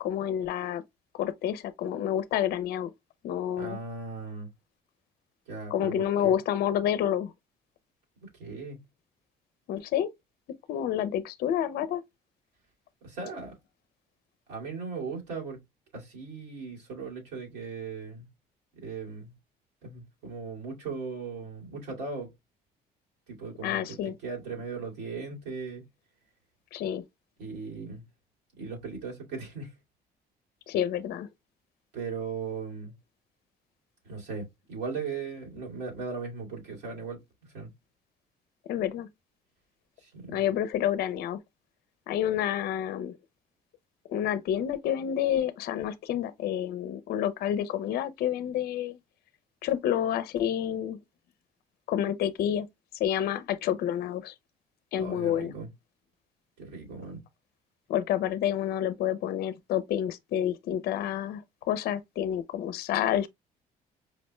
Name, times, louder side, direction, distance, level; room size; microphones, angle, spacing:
voice 1, 0.0-0.8 1.1-2.9 3.2-3.8 5.7-7.3 9.7-10.1 10.7-12.0 23.6-24.1 26.7-27.0 30.7-31.3 38.7-39.1 40.3-41.4 42.1-43.2 44.1-49.0 49.6-51.0 51.9-52.7 53.0-54.3 54.9-55.5 57.9-63.3, left 10 dB, 65° left, 0.5 m, -29 dB
voice 2, 3.6-4.5 5.5-6.4 8.2-8.8 13.0-13.5 14.5-15.6 15.9-18.3 18.8-19.3 19.8-22.3 23.3-25.8 27.4-28.0 28.6-29.7 31.9-32.9 34.0-37.7 40.0-40.4 55.0-55.7 56.6-57.2, right 4 dB, 80° right, 2.5 m, -38 dB
5.0 x 2.1 x 2.9 m
cardioid pair, 110°, 17 cm